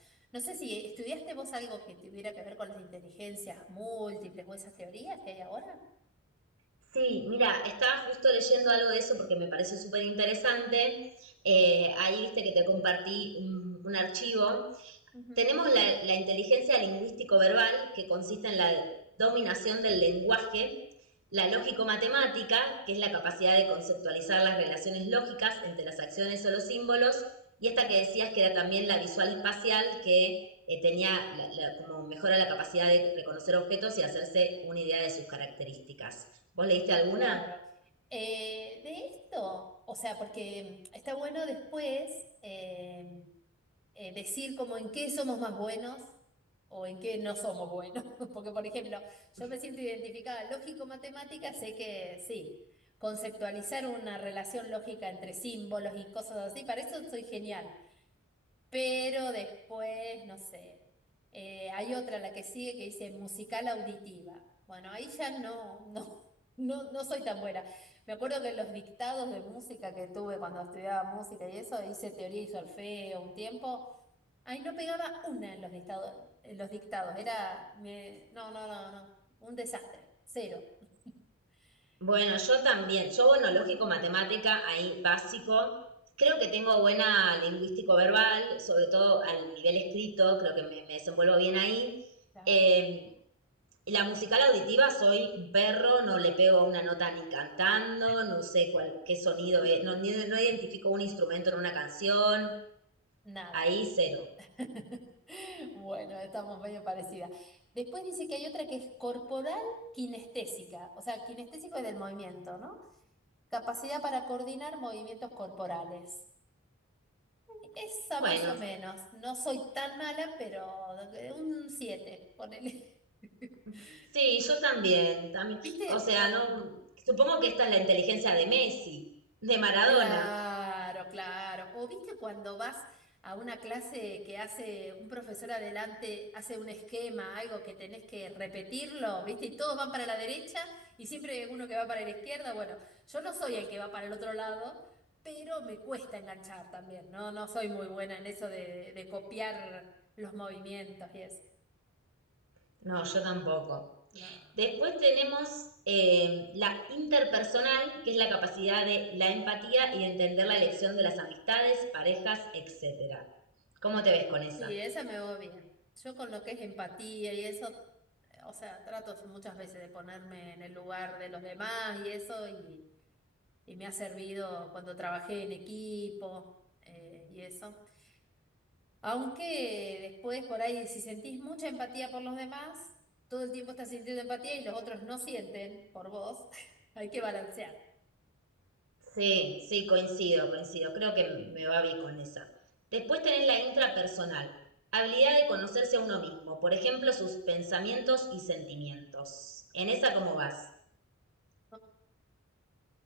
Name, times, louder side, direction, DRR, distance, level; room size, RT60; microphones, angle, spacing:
voice 1, 0.0-5.8 15.1-15.4 27.9-28.0 37.1-37.6 38.1-42.1 42.4-43.3 44.0-46.0 46.7-52.5 53.0-57.7 58.7-60.8 61.3-64.4 64.7-66.1 66.6-73.8 74.5-79.1 79.4-80.0 80.3-80.6 92.3-92.6 98.1-98.2 103.2-103.7 104.4-104.9 105.3-112.8 113.5-116.1 117.5-122.8 123.7-124.1 125.6-126.7 129.9-132.8 133.2-140.7 141.0-142.8 143.1-144.8 145.2-149.8 150.2-151.3 154.1-154.5 163.9-164.0 164.6-165.7 166.0-167.7 168.4-172.8 173.7-176.4 176.9-177.7 179.0-182.8 183.3-186.7 187.0-187.7 201.7-201.8, equal, ahead, 5 dB, 5.5 m, -40 dB
voice 2, 6.9-15.0 15.4-18.9 19.2-20.7 21.3-27.2 27.6-30.3 30.7-36.1 36.6-37.4 82.0-85.7 86.2-91.9 92.5-93.1 93.9-102.5 103.5-104.2 118.2-118.5 124.1-125.6 125.9-126.7 127.1-129.0 129.4-130.2 152.8-153.8 154.1-163.2 163.8-164.7 189.1-192.4 192.9-194.5 194.9-200.5, right 3 dB, 90° right, 5 dB, 5.0 m, -28 dB
25.5 x 21.0 x 6.5 m, 0.69 s
head